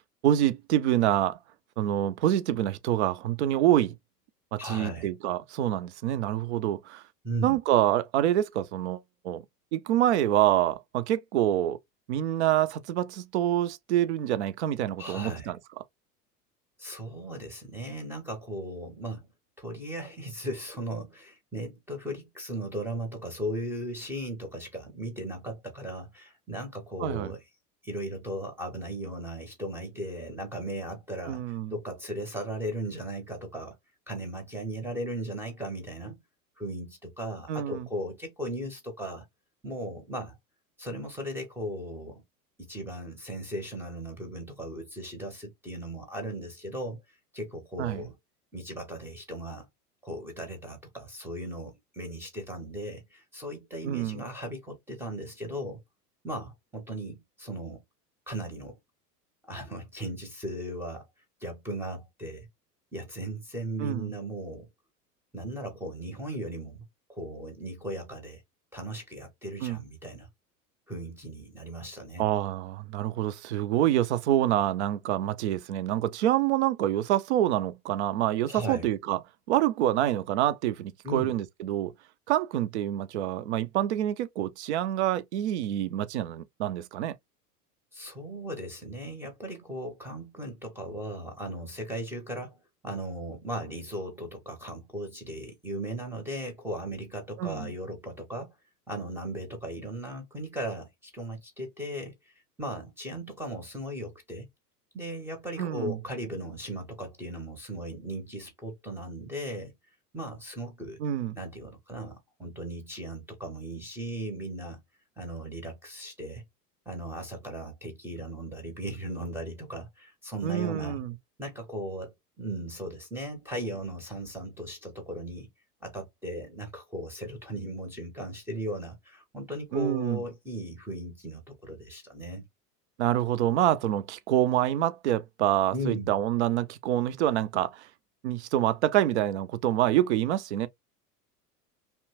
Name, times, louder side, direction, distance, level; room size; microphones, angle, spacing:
voice 1, 0.2-1.4 1.8-4.0 4.5-7.0 7.4-9.4 9.7-11.8 12.1-15.6 27.0-27.3 31.3-31.7 37.5-37.9 47.8-48.0 53.8-54.3 63.8-64.1 69.6-69.8 72.2-79.2 79.5-81.9 82.3-87.1 97.4-97.7 105.6-106.0 111.0-111.4 120.4-121.1 129.7-130.2 133.0-137.9 138.2-140.7, right 12 dB, 50° right, 0.4 m, -26 dB
voice 2, 4.6-5.1 7.2-7.6 15.0-15.5 16.8-19.3 19.6-27.4 27.8-33.8 34.1-36.2 36.6-39.2 39.6-40.4 40.8-42.2 42.6-47.0 47.3-48.1 48.5-49.7 50.0-55.8 56.2-57.8 58.3-58.8 59.4-61.1 61.4-62.5 62.9-64.7 65.3-66.8 67.1-68.4 68.7-70.3 70.9-72.2 78.5-78.9 81.0-81.3 87.9-92.6 92.8-98.5 98.9-102.3 102.6-104.5 104.9-109.7 110.1-111.0 111.3-114.8 115.2-116.4 116.9-121.0 121.4-125.5 125.8-132.4 135.7-136.2, right 1 dB, 5° right, 0.7 m, -37 dB
2.9 x 2.1 x 2.8 m
figure-of-eight pair, 85°, 47 cm